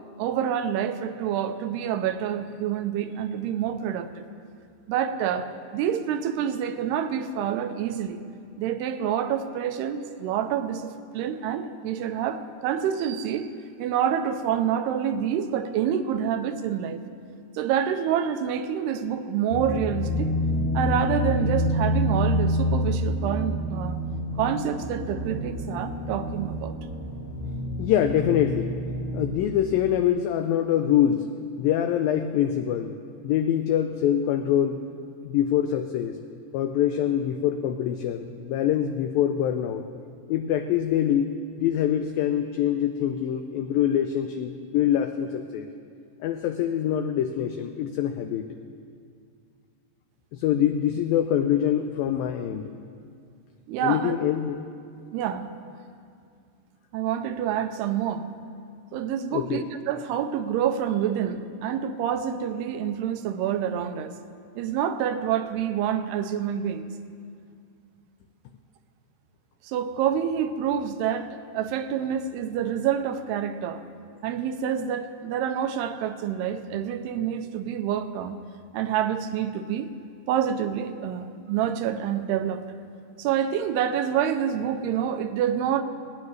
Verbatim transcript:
overall life to, uh, to be a better human being and to be more productive. But uh, these principles they cannot be followed easily. They take lot of patience, lot of discipline, and we should have consistency in order to form not only these but any good habits in life. So that is what is making this book more realistic, uh, rather than just having all the superficial con- uh, concepts that the critics are talking about. Yeah, definitely. Uh, these the seven habits are not a rules; they are a life principle. They teach us self-control before success, cooperation before competition, balance before burnout. If practiced daily, these habits can change the thinking, improve relationship, build lasting success. And success is not a destination; it's a habit. So thi- this is the conclusion from my end. Yeah, Anything and else? yeah, I wanted to add some more. So, this book Okay. teaches us how to grow from within and to positively influence the world around us. It's not that what we want as human beings. So, Covey he proves that effectiveness is the result of character, and he says that there are no shortcuts in life. Everything needs to be worked on, and habits need to be positively uh, nurtured and developed. So, I think that is why this book, you know, it does not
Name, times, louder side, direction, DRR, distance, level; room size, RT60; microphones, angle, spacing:
voice 1, 0.2-4.2 4.9-8.2 8.6-13.5 13.8-17.0 17.5-20.3 20.7-24.0 24.4-26.8 53.7-54.3 55.1-55.5 56.9-58.3 58.9-64.1 64.6-66.9 69.6-73.8 74.2-78.4 78.7-79.9 80.3-82.6 83.2-85.8, right 9 dB, 85° right, 9 dB, 2.6 m, -27 dB
sound 1, 19.5-29.3, left 1 dB, 60° left, 5.0 m, -27 dB
voice 2, 27.8-28.8 29.1-31.3 31.6-33.0 33.2-34.8 35.2-36.2 36.5-39.8 40.3-41.3 41.6-45.7 46.2-48.5 50.3-52.7 53.8-54.6 59.3-59.7, left 10 dB, 90° left, 7 dB, 2.0 m, -24 dB
19.0 x 18.5 x 3.2 m, 2.3 s
omnidirectional pair, 4.8 m